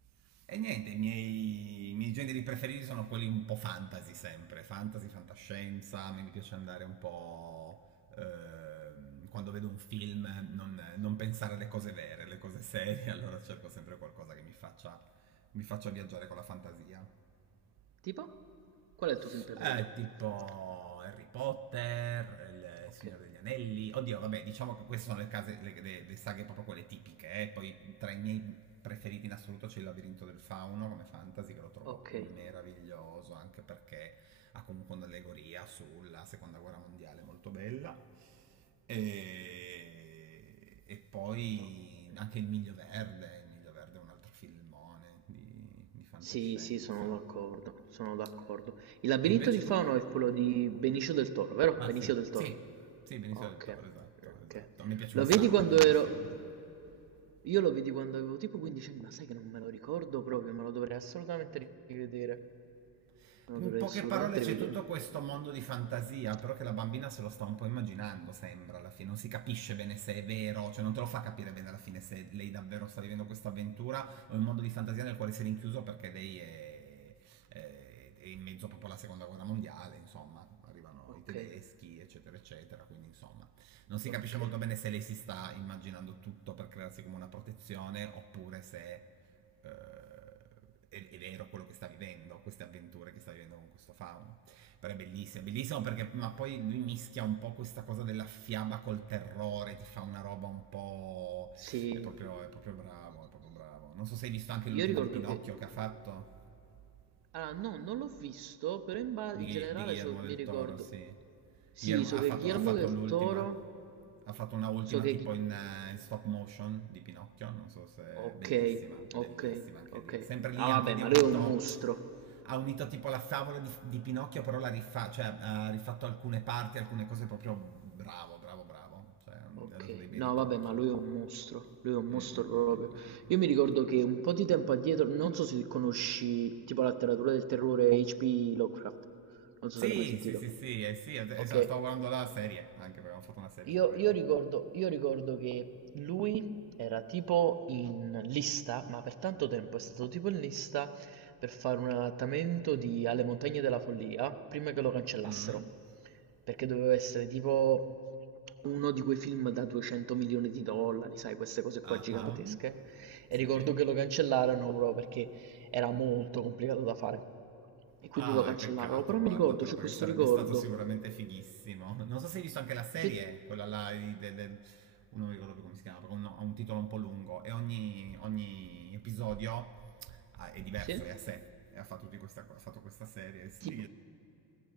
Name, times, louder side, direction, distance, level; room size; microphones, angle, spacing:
voice 1, 0.2-7.8 8.1-17.1 19.2-47.2 49.2-49.8 51.8-52.6 53.1-56.1 63.2-89.0 89.6-90.5 90.9-106.3 109.3-111.2 111.8-113.5 114.3-121.6 122.4-130.5 132.1-133.3 139.8-144.0 155.2-155.7 161.8-162.6 163.4-163.7 168.1-179.8 180.0-181.5 181.7-183.9, right 12 dB, 45° right, 0.5 m, -41 dB
voice 2, 18.0-18.3 19.0-19.7 31.9-32.3 46.2-47.6 47.9-52.5 53.4-53.8 54.2-54.7 55.1-56.2 57.4-62.4 63.5-64.7 81.1-81.5 84.4-84.5 101.6-102.1 104.7-105.4 107.3-110.7 111.8-113.6 114.9-115.3 118.2-118.8 119.1-119.7 119.9-120.3 120.6-122.0 129.6-138.9 139.6-140.4 141.5-141.7 143.6-145.7 145.9-146.5 146.8-155.6 156.5-157.9 158.6-167.2 168.0-170.6 173.0-173.1 180.9-181.0 183.6-183.7, right 12 dB, 75° right, 1.0 m, -32 dB
21.5 x 18.0 x 8.6 m
cardioid pair, 170°, 40 cm